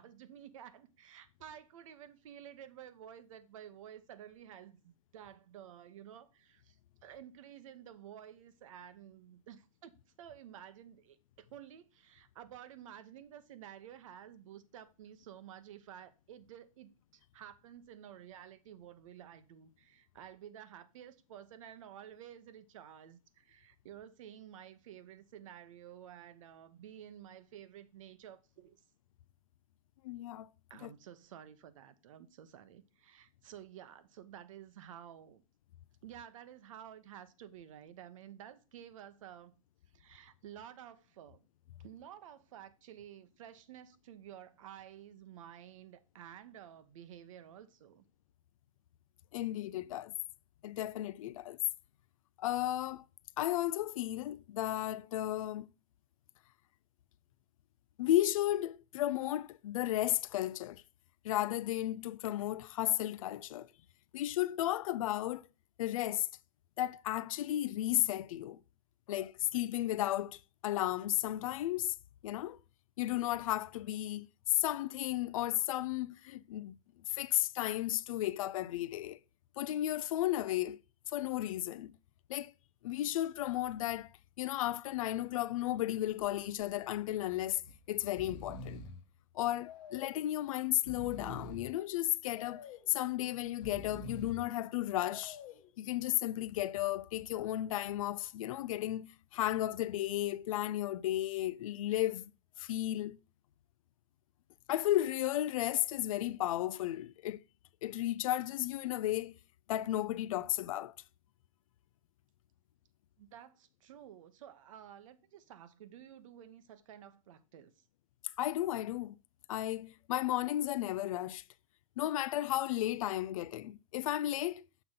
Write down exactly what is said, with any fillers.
asked me, and I could even feel it in my voice that my voice suddenly has that, uh, you know, increase in the voice. And so imagine, only about imagining the scenario has boosted up me so much. If I it it happens in a reality, what will I do? I'll be the happiest person and always recharged, you know, seeing my favorite scenario and uh, be in my favorite nature place. Yeah, I'm so sorry for that. I'm so sorry. So yeah, so that is how, yeah, that is how it has to be, right? I mean, it does give us a lot of uh, lot of actually freshness to your eyes, mind, and uh, behavior also. indeed it does. It definitely does. Uh, I also feel that um we should promote the rest culture rather than to promote hustle culture. We should talk about rest that actually reset you, like sleeping without alarms sometimes, you know. You do not have to be something or some fixed times to wake up every day. Putting your phone away for no reason. Like, we should promote that, you know, after nine o'clock, nobody will call each other until unless it's very important. Or letting your mind slow down, you know, just get up. Someday when you get up, you do not have to rush. You can just simply get up, take your own time of, you know, getting hang of the day, plan your day, live, feel. I feel real rest is very powerful. It it recharges you in a way that nobody talks about. That's true. So uh, let me just ask you, do you do any such kind of practice? I do, I do. I my mornings are never rushed. No matter how late I am getting. If I'm late,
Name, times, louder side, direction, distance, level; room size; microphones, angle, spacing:
voice 1, 0.0-9.9 10.2-28.8 30.7-35.4 36.0-39.5 39.9-41.5 41.8-48.0 113.2-117.8, right 10 dB, 70° right, 1.0 m, -52 dB
voice 2, 30.0-30.5 30.8-30.9 49.3-50.1 50.6-51.6 52.4-53.1 53.4-55.7 58.0-60.8 61.2-63.7 64.1-65.5 65.8-66.3 66.8-68.6 69.1-71.9 72.2-72.6 73.0-76.7 77.1-79.2 79.6-80.8 81.1-81.9 82.3-82.5 82.8-84.1 84.4-87.6 87.9-88.8 89.3-95.4 95.8-102.2 102.6-103.2 104.7-107.4 107.8-109.3 109.7-110.9 118.4-119.2 119.5-121.4 122.0-124.6, left 14 dB, 75° left, 0.4 m, -34 dB
Breathing, 85.9-86.3 86.6-86.7 87.6-87.8 88.0-89.0 89.6-90.2 90.7-91.7 92.3-92.9 93.5-94.5 95.1-95.7, left 3 dB, 45° left, 1.1 m, -47 dB
7.0 x 3.7 x 5.6 m
supercardioid pair, 145°, 18 cm